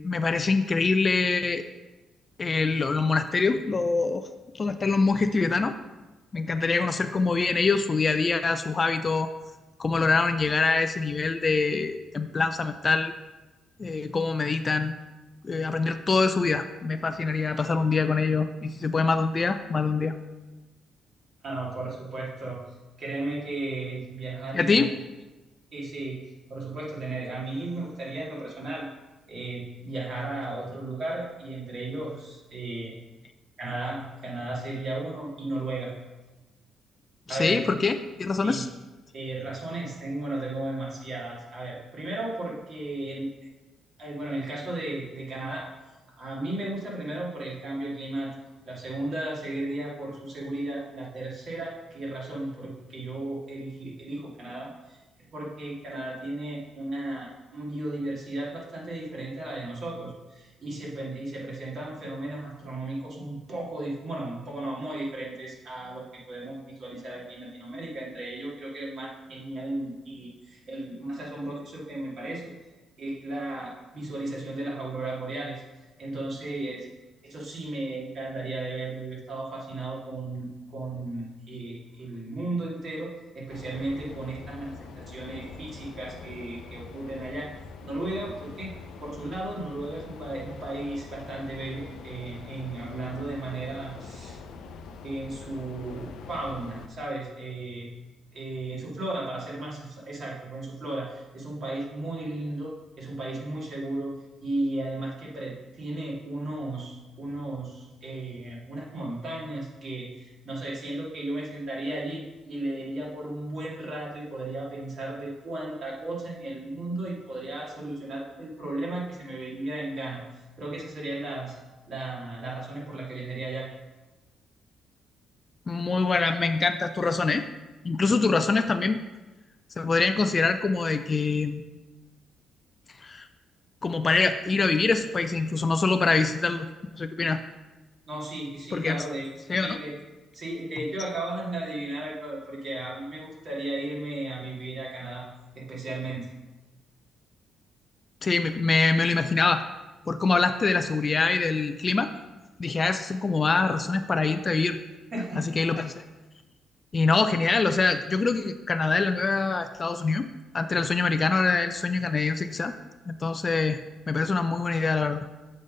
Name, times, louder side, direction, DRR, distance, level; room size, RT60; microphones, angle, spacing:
voice 1, 0.0-1.6 2.4-4.3 4.5-5.8 6.3-9.3 9.8-13.1 13.8-14.9 15.4-20.1 24.5-24.9 37.3-38.7 125.7-127.4 127.8-129.0 129.8-131.7 133.0-133.3 133.8-136.7 136.9-137.4 138.7-139.0 139.5-139.8 148.2-149.6 150.1-152.1 152.6-154.8 155.4-155.9 156.9-160.3 160.5-162.7 163.1-163.8 164.1-165.3, left 4 dB, 35° left, 10 dB, 0.4 m, -24 dB
voice 2, 21.4-22.6 23.0-24.9 25.7-26.2 26.5-28.9 29.3-33.0 33.6-35.9 37.3-37.6 38.4-38.6 39.1-43.3 44.0-45.7 46.2-48.3 48.6-55.0 55.3-72.5 73.0-75.6 76.0-76.9 77.2-84.7 85.1-87.5 87.8-88.7 89.0-94.4 95.0-97.9 98.3-102.7 103.0-104.1 104.4-120.2 120.6-121.6 121.9-123.7 138.1-139.3 139.6-139.9 140.3-145.3 145.5-146.3 155.1-155.4, right 2 dB, 50° right, -4 dB, 2.4 m, -35 dB
sound 1, 83.5-96.9, left 4 dB, 80° left, 0.6 m, -44 dB
7.8 x 3.6 x 5.1 m, 1.1 s
cardioid pair, 90°, 0 cm